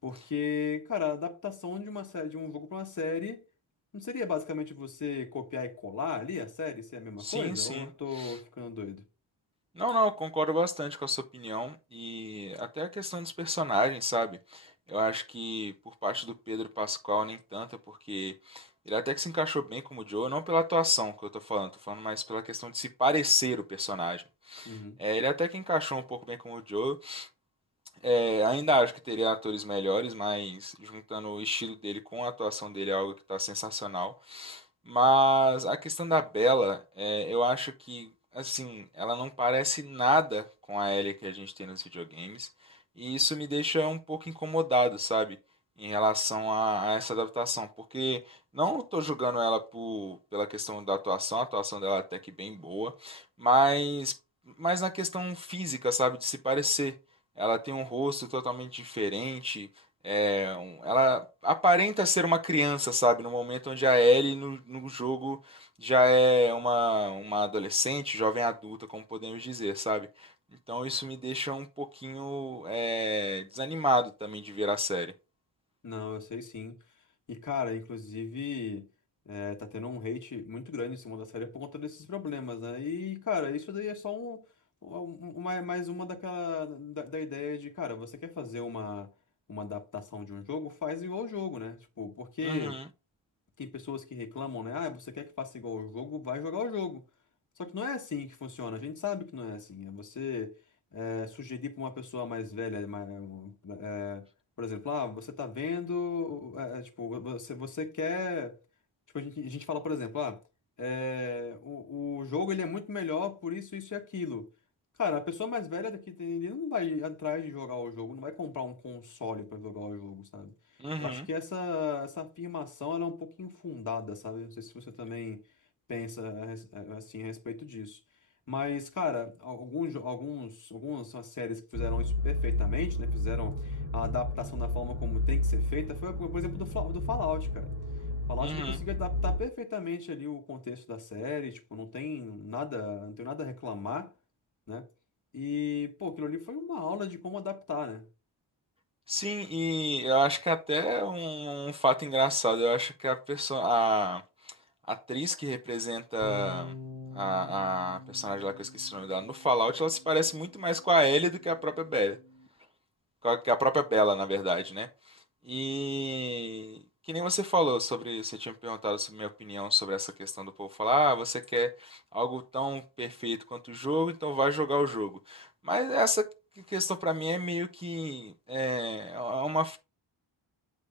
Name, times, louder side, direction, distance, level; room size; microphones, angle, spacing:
voice 1, 0.0-3.4 3.9-9.0 24.6-25.0 75.8-76.8 77.3-78.9 79.2-84.4 84.8-89.1 89.5-92.8 93.6-97.0 97.6-100.5 100.9-104.3 104.6-108.6 109.1-110.4 110.8-114.5 115.0-120.5 121.0-125.4 125.9-128.0 128.5-137.7 138.3-144.1 144.7-144.8 145.3-148.0, left 5 dB, 40° left, 1.3 m, -35 dB
voice 2, 7.2-7.8 8.1-8.4 9.8-27.3 28.0-38.1 38.3-45.4 45.8-54.1 54.6-56.9 57.4-59.7 60.0-70.3 70.7-75.1 92.4-92.8 120.8-121.3 138.4-138.8 149.1-154.5 154.9-156.7 157.1-162.2 163.2-165.2 165.5-166.8 167.1-176.3 176.7-179.8, equal, 15° right, 0.5 m, -29 dB
sound 1, 131.7-139.4, left 2 dB, 40° right, 2.1 m, -31 dB
sound 2, 156.2-162.5, left 4 dB, 65° left, 1.2 m, -46 dB
8.3 x 3.4 x 5.2 m
wide cardioid pair, 110°, 49 cm